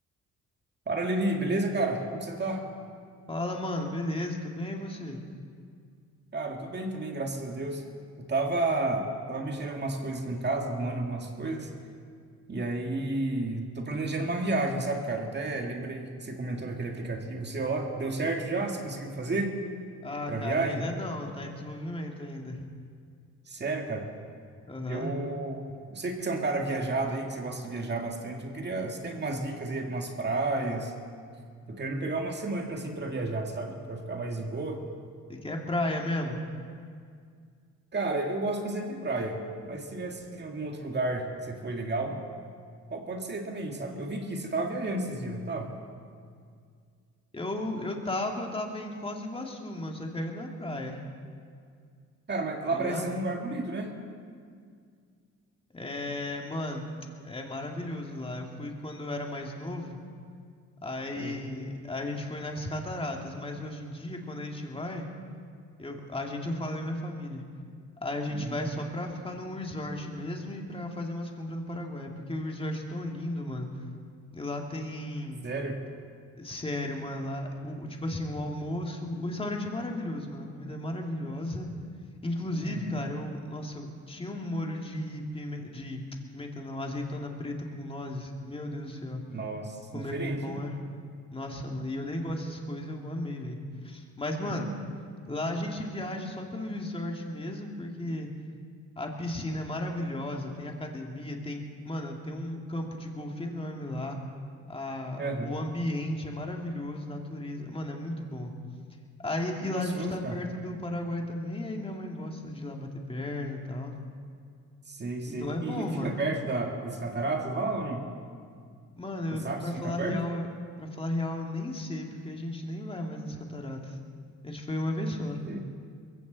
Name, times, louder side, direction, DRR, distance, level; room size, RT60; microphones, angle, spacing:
voice 1, 0.9-2.6 6.3-7.9 8.2-11.7 12.5-19.5 20.3-20.9 23.5-24.1 24.9-30.9 31.7-34.8 37.9-42.2 42.9-45.7 52.3-53.9 61.1-61.4 68.3-68.6 75.4-75.8 82.6-82.9 89.3-90.6 94.4-94.5 105.2-105.5 109.6-110.4 114.9-118.1 119.3-120.2 125.5-125.6, right 2 dB, 35° right, 2 dB, 2.0 m, -31 dB
voice 2, 3.3-5.2 20.0-22.6 24.7-25.1 35.3-36.4 47.3-51.0 52.6-53.1 55.7-56.9 57.2-60.0 60.8-65.1 65.8-67.4 68.0-73.7 74.3-75.5 76.4-81.7 82.2-86.0 86.3-89.2 89.9-90.7 91.3-93.6 93.8-94.7 95.3-98.3 99.0-104.2 104.7-108.5 109.2-113.9 115.3-116.3 119.0-120.5 120.8-124.0 124.4-125.4, left 1 dB, 20° left, 1 dB, 2.3 m, -34 dB
22.0 x 15.5 x 4.1 m, 2.1 s
cardioid pair, 90°, 30 cm